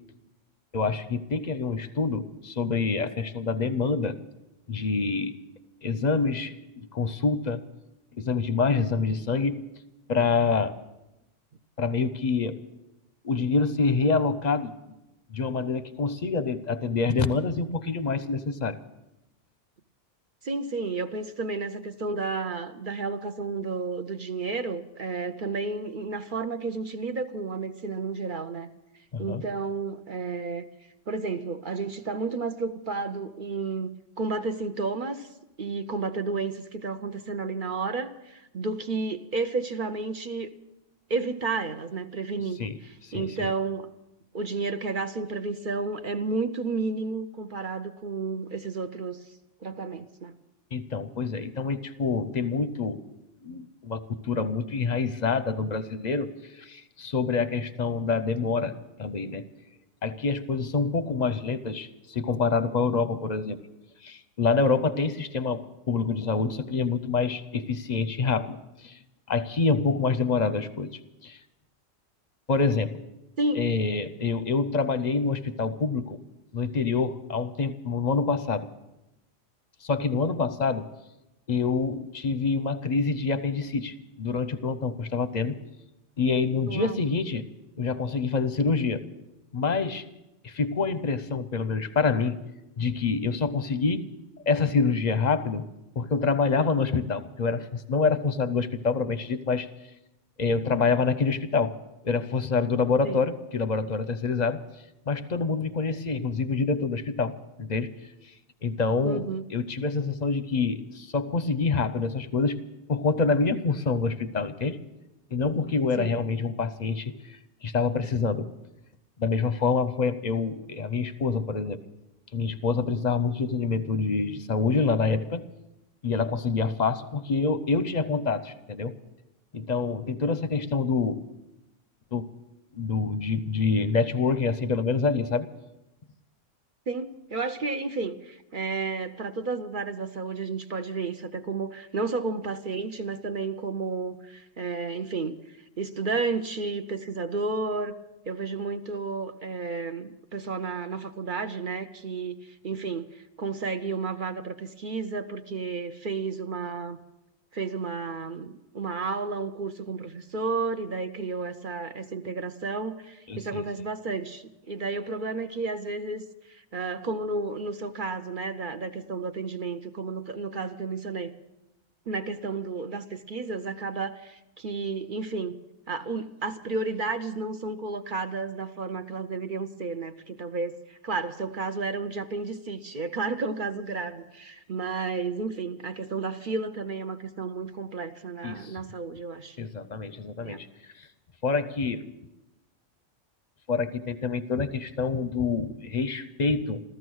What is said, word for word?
Eu acho que tem que haver um estudo sobre a questão da demanda de exames, de consulta, exames de imagem, exames de sangue, para para meio que o dinheiro ser realocado de uma maneira que consiga de- atender as demandas e um pouquinho mais se necessário. Sim, sim, eu penso também nessa questão da, da realocação do, do dinheiro, é, também na forma que a gente lida com a medicina no geral, né? Aham. Então, é, por exemplo, a gente está muito mais preocupado em combater sintomas e combater doenças que estão acontecendo ali na hora, do que efetivamente evitar elas, né? Prevenir. Sim, sim, sim. Então, o dinheiro que é gasto em prevenção é muito mínimo comparado com esses outros tratamentos, né? Então, pois é. Então, é tipo, tem muito, uma cultura muito enraizada no brasileiro sobre a questão da demora também, né? Aqui as coisas são um pouco mais lentas se comparado com a Europa, por exemplo. Lá na Europa tem sistema público de saúde, só que ele é muito mais eficiente e rápido. Aqui é um pouco mais demorado as coisas. Por exemplo, Sim, é, eu, eu trabalhei no hospital público no interior há um tempo, no ano passado. Só que no ano passado eu tive uma crise de apendicite durante o plantão que eu estava tendo. E aí no dia uau. seguinte eu já consegui fazer cirurgia. Mas ficou a impressão, pelo menos para mim, de que eu só consegui essa cirurgia rápido porque eu trabalhava no hospital. Eu era, não era funcionário do hospital, propriamente dito, mas eh, eu trabalhava naquele hospital. Eu era funcionário do Sim, laboratório, que o laboratório é terceirizado, mas todo mundo me conhecia, inclusive o diretor do hospital, entende? Então, uhum, eu tive a sensação de que só consegui rápido essas coisas por conta da minha função no hospital, entende? E não porque eu era sim, realmente um paciente que estava precisando. Da mesma forma, foi eu, a minha esposa, por exemplo. A minha esposa precisava muito de atendimento de, de saúde lá na época e ela conseguia fácil porque eu, eu tinha contatos, entendeu? Então, tem toda essa questão do, do, do de, de networking, assim, pelo menos ali, sabe? sim. Eu acho que, enfim, para todas as áreas da saúde a gente pode ver isso, até como, não só como paciente, mas também como, é, enfim, estudante, pesquisador. Eu vejo muito é, o pessoal na, na faculdade, né, que, enfim, consegue uma vaga para pesquisa porque fez uma, fez uma, uma aula, um curso com o professor, e daí criou essa, essa integração. Isso Sim, acontece sim. bastante. E daí o problema é que, às vezes, ah, como no, no seu caso, né, da, da questão do atendimento, como no, no caso que eu mencionei, na questão do, das pesquisas, acaba que, enfim, a, o, as prioridades não são colocadas da forma que elas deveriam ser, né? Porque talvez, claro, o seu caso era um de apendicite, é claro que é um caso grave, mas, enfim, a questão da fila também é uma questão muito complexa na, na Isso. saúde, eu acho. Exatamente, Yeah. exatamente. Fora que, fora que tem também toda a questão do respeito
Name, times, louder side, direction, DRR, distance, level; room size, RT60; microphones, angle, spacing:
voice 1, 0.7-4.2 4.7-5.4 5.8-7.6 8.2-9.7 10.1-10.8 11.8-12.6 13.2-14.7 15.3-18.8 29.1-29.4 42.6-42.8 43.0-43.5 50.7-53.0 53.4-58.7 59.0-59.5 60.0-63.6 64.0-69.0 69.3-71.4 72.5-73.0 73.5-76.2 76.5-78.7 79.8-80.9 81.5-85.6 86.2-87.5 87.8-89.1 89.5-90.1 90.4-92.4 92.8-94.1 94.5-95.7 96.0-99.7 100.4-101.8 102.0-104.6 105.1-107.9 108.6-112.6 112.9-114.8 115.3-118.5 119.2-121.8 122.3-125.4 126.0-128.9 129.5-131.2 132.1-132.2 132.7-135.5 163.3-163.6 188.4-188.8 189.6-190.7 191.0-191.1 191.4-192.1 193.7-196.8, left 4 dB, 40° left, 12 dB, 0.7 m, -26 dB
voice 2, 20.4-28.7 29.2-35.3 35.6-40.5 41.1-43.9 44.3-49.3 49.6-50.3 73.4-73.6 86.7-87.0 103.0-103.2 109.0-109.4 116.0-116.1 136.9-147.9 148.3-157.0 157.5-171.3 172.1-175.6 175.9-189.6 190.4-190.6, right 4 dB, 50° right, 8 dB, 0.8 m, -32 dB
14.5 x 14.5 x 6.3 m, 0.93 s
omnidirectional pair, 1.3 m